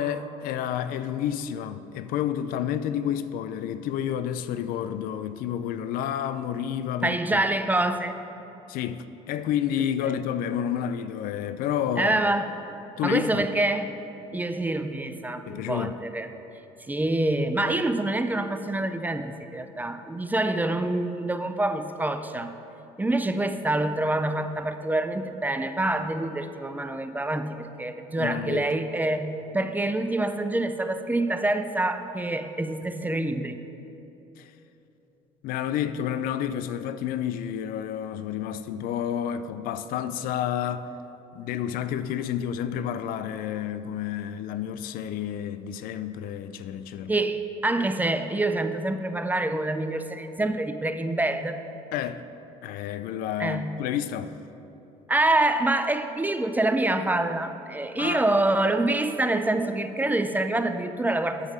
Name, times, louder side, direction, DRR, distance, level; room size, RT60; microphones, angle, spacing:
voice 1, 0.0-7.4 8.7-12.3 13.0-13.5 15.4-16.0 28.2-28.7 34.4-34.5 35.4-40.9 41.3-47.1 51.9-52.2 52.6-54.3 58.0-58.2, left 9 dB, 70° left, 12 dB, 0.4 m, -30 dB
voice 2, 7.0-8.2 12.0-12.5 13.0-13.9 14.3-16.3 16.9-22.5 23.0-29.3 29.5-33.6 47.1-51.6 53.4-53.7 55.1-61.5, right 2 dB, 10° right, 9 dB, 0.5 m, -26 dB
8.0 x 7.5 x 4.9 m, 3.0 s
supercardioid pair, 80°, 15 cm